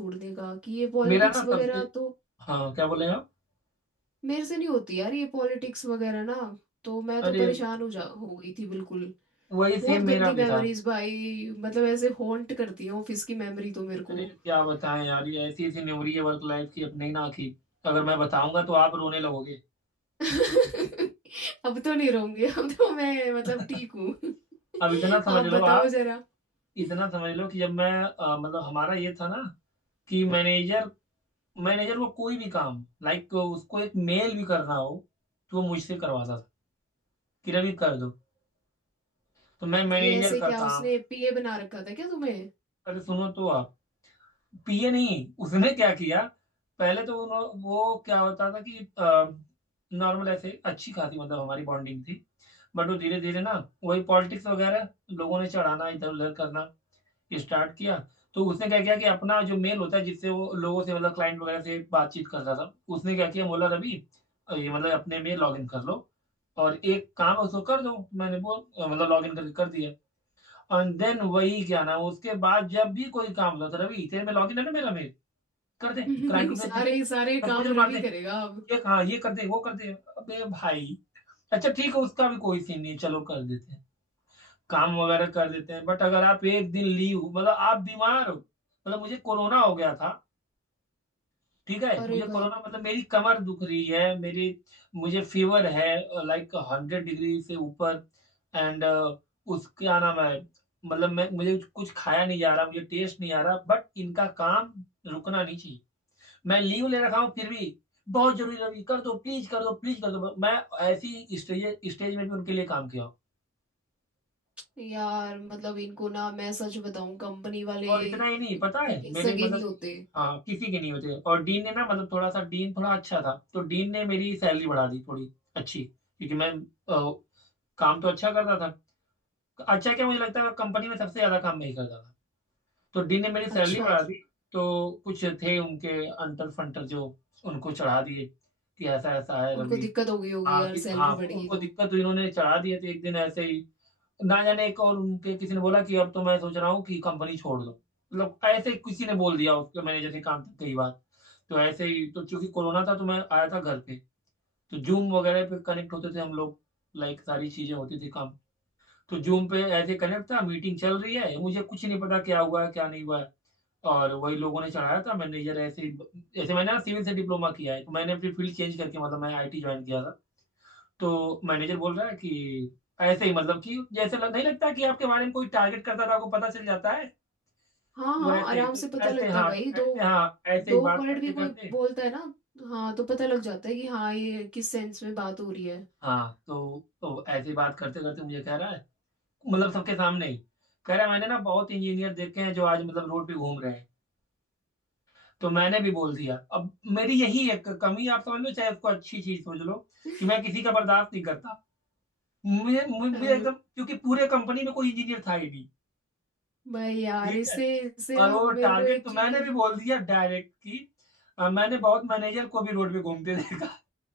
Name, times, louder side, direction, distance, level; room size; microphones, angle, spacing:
voice 1, 0.0-2.1 4.2-6.5 6.8-9.1 9.8-14.3 20.2-24.3 24.9-26.2 26.8-26.9 39.9-42.5 76.1-78.6 92.0-92.4 114.8-118.2 118.5-118.9 119.2-120.0 133.5-133.9 139.5-141.7 177.9-180.0 180.7-185.8 200.0-200.3 203.1-203.5 206.6-209.5, right 3 dB, 5° right, 1.5 m, -29 dB
voice 2, 1.0-1.8 2.5-3.2 7.2-7.6 9.5-10.6 14.1-17.5 17.8-19.6 24.8-25.8 26.8-29.5 30.1-30.9 31.6-35.0 35.5-36.4 37.4-38.1 39.6-40.8 42.9-43.7 44.7-46.3 46.8-49.4 49.9-52.2 52.7-56.7 57.3-58.0 58.3-64.0 64.5-66.0 66.6-69.9 70.5-75.1 75.8-76.8 77.4-78.0 78.7-81.0 81.5-83.8 84.4-88.4 88.9-90.2 91.7-94.5 94.9-98.0 98.5-99.1 99.5-100.4 100.8-105.8 106.2-107.7 108.1-113.1 117.9-119.6 120.1-125.3 125.7-125.8 126.2-127.2 127.8-128.7 129.7-132.0 132.9-134.2 134.5-137.1 137.4-138.3 138.8-139.8 140.5-140.7 140.9-143.6 144.2-147.7 148.1-150.9 151.5-154.0 154.7-156.5 156.9-158.3 159.1-163.3 163.8-166.0 166.3-170.1 171.0-172.7 173.0-177.1 178.2-178.7 179.0-179.5 180.0-181.0 181.4-181.7 186.0-188.8 189.4-190.4 190.8-193.8 195.4-199.8 200.2-201.5 202.4-205.6 207.2-207.6 208.2-210.8 211.4-213.8, equal, 15° left, 1.7 m, -27 dB
4.3 x 2.5 x 2.4 m
head